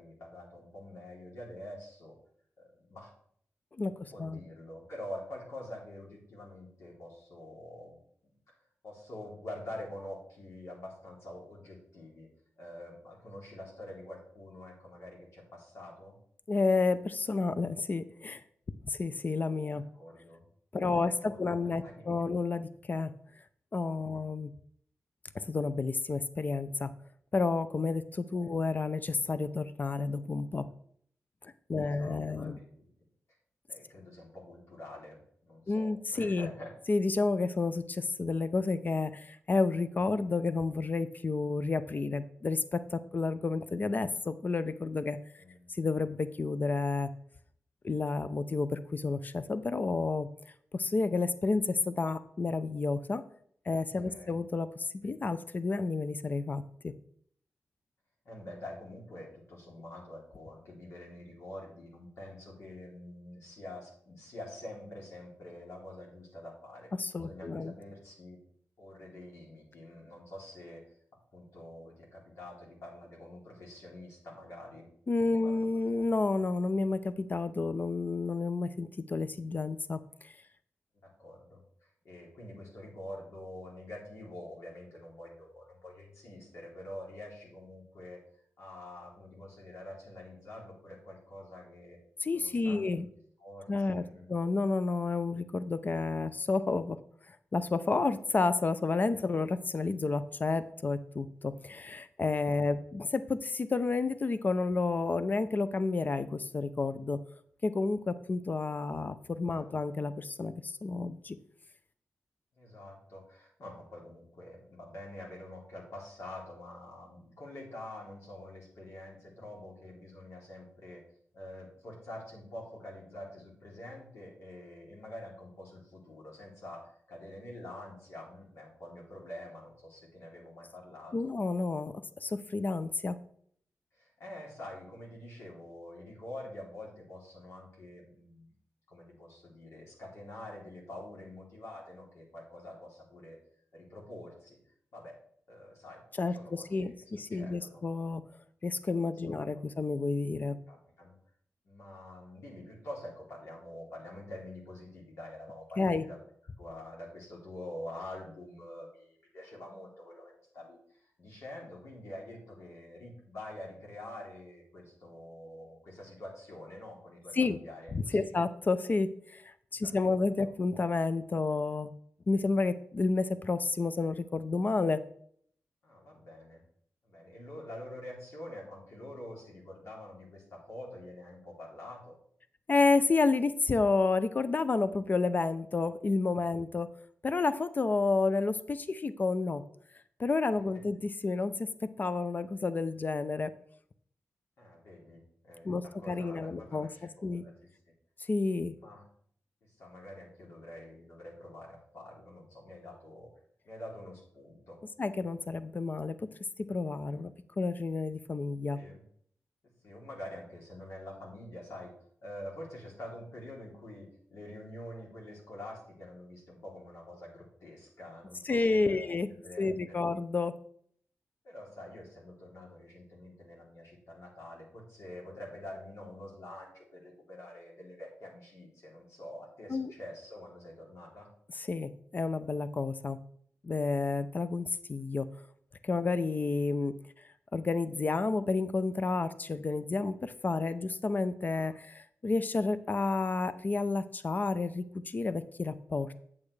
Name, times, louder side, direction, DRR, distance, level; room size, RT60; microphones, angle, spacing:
voice 1, 0.0-2.2 2.6-3.1 4.1-8.6 8.8-12.3 12.6-16.2 19.7-20.4 20.8-22.2 24.0-24.3 31.8-32.9 33.7-36.7 45.4-45.7 54.0-54.4 58.2-68.5 68.8-70.8 71.3-74.9 75.3-75.8 81.0-88.2 88.6-92.0 92.3-92.8 93.4-94.3 102.5-102.8 109.5-109.8 112.5-121.0 121.3-131.3 133.9-138.5 138.9-143.4 143.7-144.6 144.9-145.2 145.5-146.0 146.3-147.8 149.3-149.4 149.7-149.8 150.7-151.2 151.6-156.2 156.6-168.4 169.7-170.5 175.8-176.6 177.0-182.2 186.3-186.5 194.6-197.7 198.8-199.0 199.6-203.3 203.6-204.8 207.1-207.2 208.7-209.0 209.8-211.9 212.2-219.0 219.3-220.0 221.4-231.3 241.5-241.8, left 1 dB, 75° left, -3 dB, 3.1 m, -47 dB
voice 2, 3.8-4.4 16.5-18.4 18.8-19.8 20.7-23.1 23.7-24.5 25.3-26.9 27.3-30.6 31.4-32.6 35.7-36.5 36.9-45.2 45.7-47.1 47.8-50.3 50.7-53.2 53.7-56.9 67.0-67.7 75.1-80.0 80.2-80.3 92.2-93.1 93.7-97.0 97.3-107.2 107.6-111.4 131.1-131.9 132.2-133.2 146.2-148.2 148.6-150.6 155.8-156.0 167.3-167.6 167.9-171.9 172.3-175.0 182.7-186.9 187.2-189.6 190.2-191.5 192.0-193.5 195.6-196.9 197.2-197.4 198.3-198.7 205.0-206.2 206.7-207.3 207.6-208.8 218.5-219.3 219.6-220.5 229.7-229.9 231.6-233.2 233.6-235.3 235.8-236.9 237.5-246.2, left 3 dB, 35° left, 13 dB, 0.5 m, -30 dB
8.5 x 7.1 x 3.3 m, 0.63 s
wide cardioid pair, 105°, 5 cm